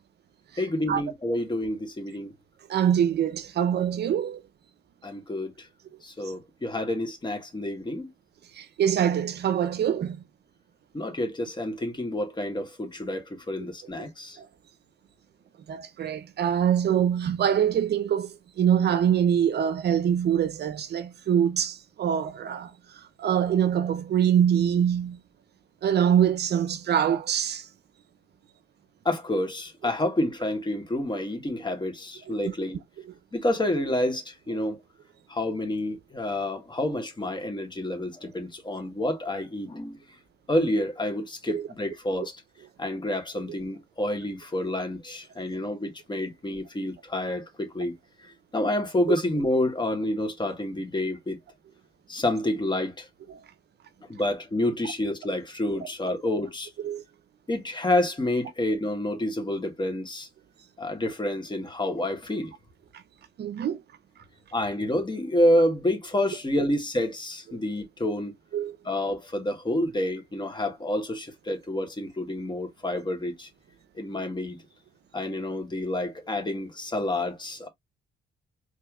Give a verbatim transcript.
Hey, good evening. How are you doing this evening? I'm doing good. How about you? I'm good. So, you had any snacks in the evening? Yes, I did. How about you? Not yet, just I'm thinking what kind of food should I prefer in the snacks. That's great. Uh, so why don't you think of you know having any uh, healthy food as such, like fruits or uh, uh, you know cup of green tea along with some sprouts? Of course, I have been trying to improve my eating habits lately because I realized, you know, how many, uh, how much my energy levels depends on what I eat. Earlier, I would skip breakfast and grab something oily for lunch, and you know, which made me feel tired quickly. Now I am focusing more on you know starting the day with something light but nutritious like fruits or oats. It has made a you know, noticeable difference uh, difference in how I feel. Mm-hmm. And you know the uh, breakfast really sets the tone uh, for the whole day. You know have also shifted towards including more fiber rich in my meal, and you know the like adding salads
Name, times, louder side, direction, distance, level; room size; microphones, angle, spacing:
voice 1, 0.6-2.3 5.0-5.7 6.0-8.1 10.9-14.4 29.0-32.8 33.3-34.8 35.3-40.0 40.5-42.4 42.8-47.9 48.5-51.4 52.1-53.1 54.1-56.7 57.5-60.3 60.8-62.5 64.5-68.3 68.8-73.5 73.9-74.6 75.1-77.7, left 1 dB, 20° left, 1.5 m, -28 dB
voice 2, 2.7-4.4 8.6-10.2 14.4-14.5 15.7-22.7 23.2-25.2 25.8-27.7 32.3-32.4 41.5-41.6 53.3-53.4 56.8-57.0 63.4-63.8 68.5-68.8, right 9 dB, 55° right, 0.6 m, -24 dB
4.4 x 3.1 x 2.3 m
cardioid pair, 90°, 20 cm